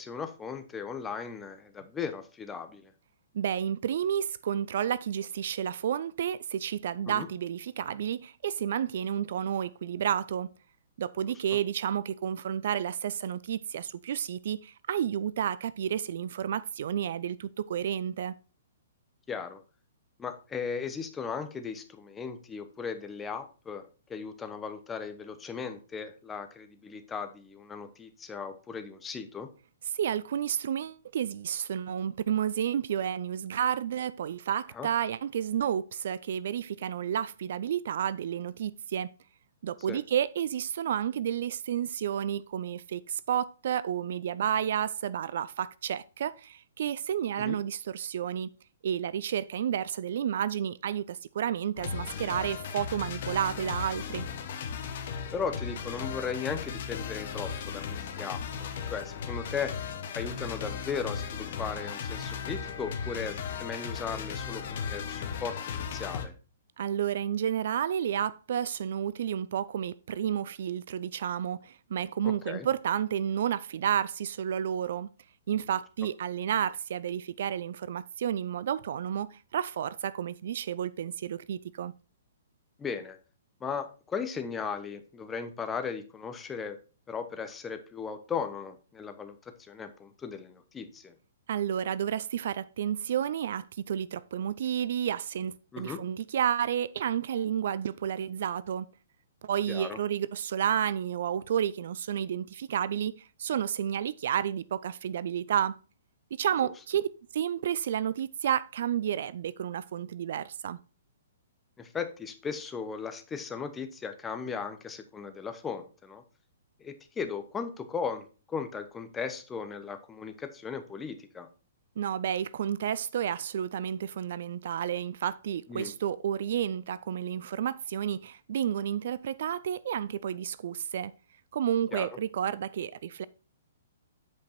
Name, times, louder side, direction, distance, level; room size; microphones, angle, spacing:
voice 1, 0.0-2.9 7.1-7.3 19.3-19.6 20.2-29.5 34.7-34.9 39.9-40.0 47.4-47.6 55.3-59.7 60.1-66.3 72.5-72.7 82.8-83.2 83.6-86.8 87.1-89.4 89.7-91.1 95.7-96.0 99.7-100.0 106.6-106.7 111.8-116.2 116.8-121.5 125.7-125.9 131.9-132.1, left 6 dB, 15° left, 1.0 m, -37 dB
voice 2, 3.3-10.5 11.0-18.3 29.9-39.1 39.6-48.5 48.8-54.3 66.8-75.1 75.5-81.9 91.5-98.9 99.4-105.8 106.3-107.1 107.3-110.8 122.0-131.1 131.5-133.2, right 9 dB, 55° right, 0.3 m, -31 dB
sound 1, 51.8-66.3, left 6 dB, 55° left, 1.2 m, -36 dB
8.2 x 5.1 x 4.3 m
figure-of-eight pair, 120°, 0 cm